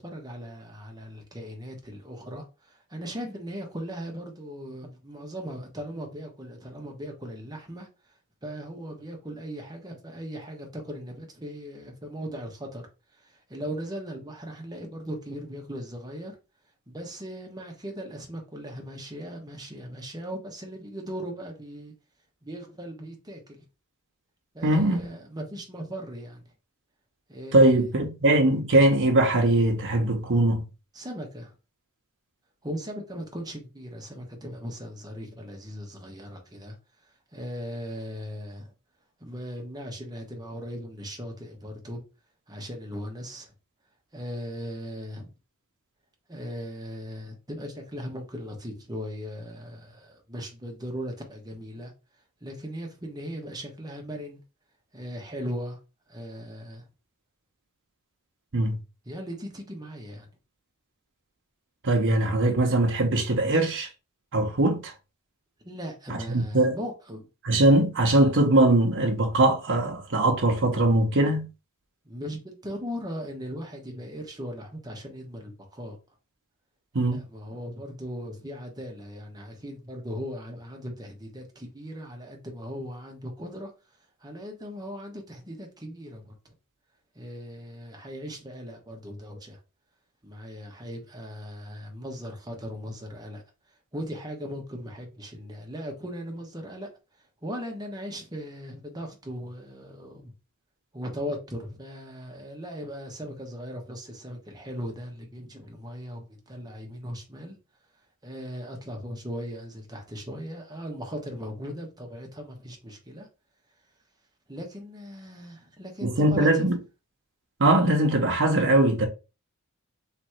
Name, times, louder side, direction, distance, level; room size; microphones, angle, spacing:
voice 1, 0.0-7.9 8.4-12.9 13.2-16.3 16.9-21.9 22.4-23.6 24.5-26.4 27.3-27.8 30.9-31.5 32.6-36.8 37.3-38.7 39.2-42.0 42.5-43.5 44.1-45.3 46.3-51.9 52.4-54.4 54.9-55.8 56.1-56.8 59.0-60.3 65.6-67.2 72.0-76.0 77.0-83.7 84.2-86.5 87.1-89.6 90.2-93.4 93.9-96.9 97.4-100.3 100.9-107.6 108.2-113.3 114.5-116.7, equal, 20° right, 1.1 m, -38 dB
voice 2, 24.6-25.0 27.5-30.6 58.5-58.8 61.8-63.9 64.3-64.9 66.1-66.7 67.4-71.5 76.9-77.2 116.0-116.8 117.6-119.1, right 1 dB, 55° right, 0.9 m, -21 dB
3.4 x 3.1 x 4.5 m
head